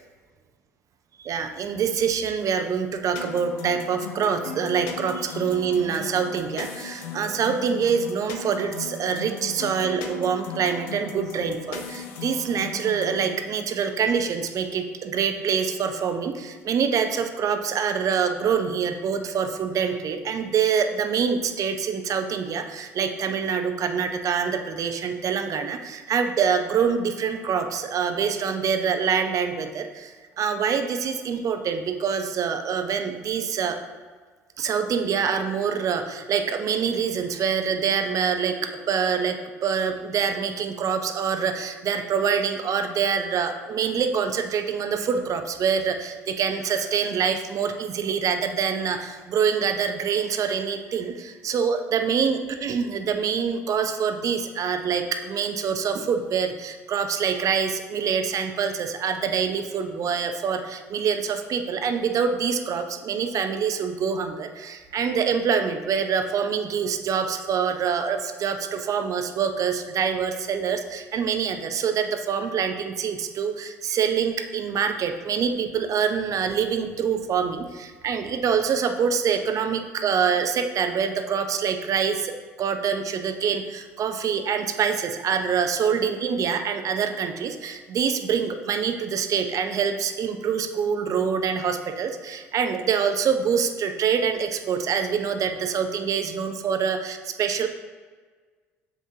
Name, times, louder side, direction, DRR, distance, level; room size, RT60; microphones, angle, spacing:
voice 1, 1.2-33.8 34.6-97.7, right 6 dB, 45° right, 7 dB, 0.7 m, -25 dB
sound 1, 3.2-13.4, left 6 dB, 70° left, 0.7 m, -37 dB
7.1 x 5.7 x 2.8 m, 1.5 s
hypercardioid pair, 60°, 8 cm